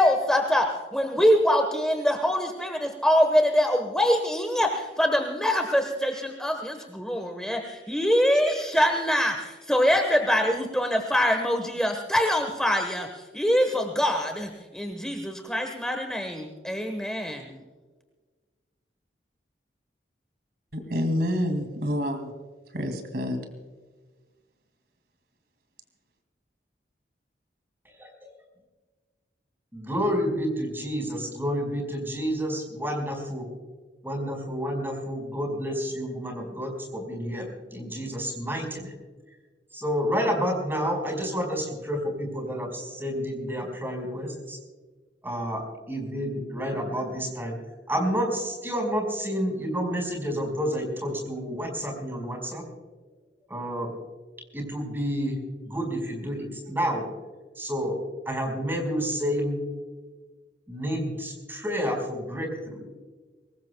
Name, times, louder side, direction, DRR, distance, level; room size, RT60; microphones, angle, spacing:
voice 1, 0.0-13.1 13.3-17.6, equal, 5° left, 4 dB, 1.2 m, -24 dB
voice 2, 20.7-22.3 22.7-23.4, equal, 60° right, 6 dB, 2.5 m, -27 dB
voice 3, 29.7-33.4 34.0-37.4 37.7-38.9 39.7-44.6 45.2-45.6 45.9-47.6 47.9-52.6 53.5-53.9 54.5-55.4 55.7-57.0 57.6-57.9 58.3-59.6 60.7-62.8, equal, 10° right, 1 dB, 4.8 m, -29 dB
24.0 x 20.0 x 2.3 m, 1.3 s
head